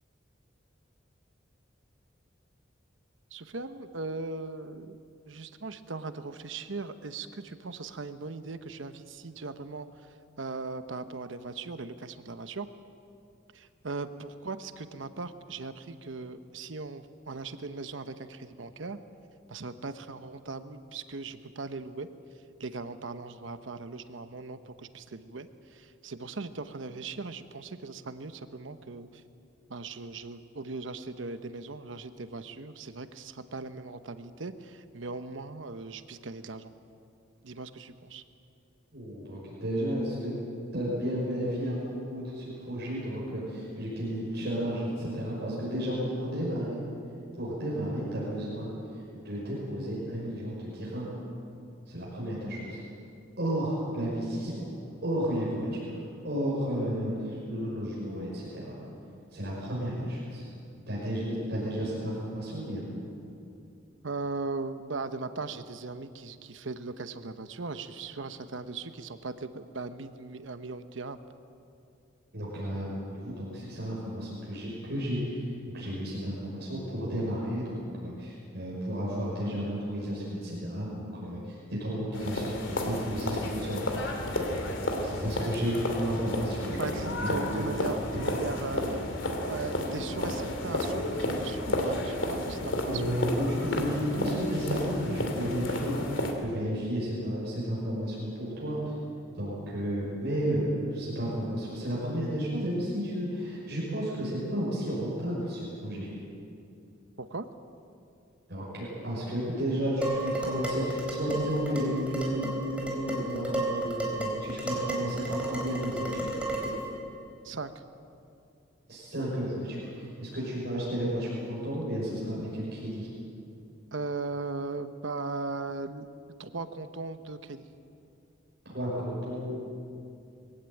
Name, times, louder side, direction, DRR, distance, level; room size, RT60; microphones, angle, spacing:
voice 1, 3.3-5.0 5.3-12.7 13.5-19.0 19.5-22.1 22.6-29.2 29.7-36.7 37.4-38.2 64.0-71.2 86.7-89.1 89.5-93.0 107.2-107.5 117.4-117.8 123.9-126.1 126.4-127.7, right 3 dB, 75° right, 10 dB, 0.9 m, -38 dB
voice 2, 38.9-40.3 40.7-46.8 47.4-48.7 49.1-51.1 51.9-52.8 53.4-54.7 55.0-55.9 56.2-58.8 59.3-60.5 60.9-63.0 72.3-75.4 75.7-83.9 85.0-86.8 87.1-87.7 88.1-88.3 92.6-96.1 96.4-98.9 99.4-106.1 108.5-116.3 118.9-123.1 128.6-129.6, equal, 60° right, -6 dB, 5.8 m, -32 dB
sound 1, 82.1-96.3, left 1 dB, 80° left, 2.8 m, -32 dB
Dishes pots and pans, 110.0-116.9, right 2 dB, 5° right, 4.1 m, -33 dB
22.0 x 16.0 x 9.1 m, 2.5 s
head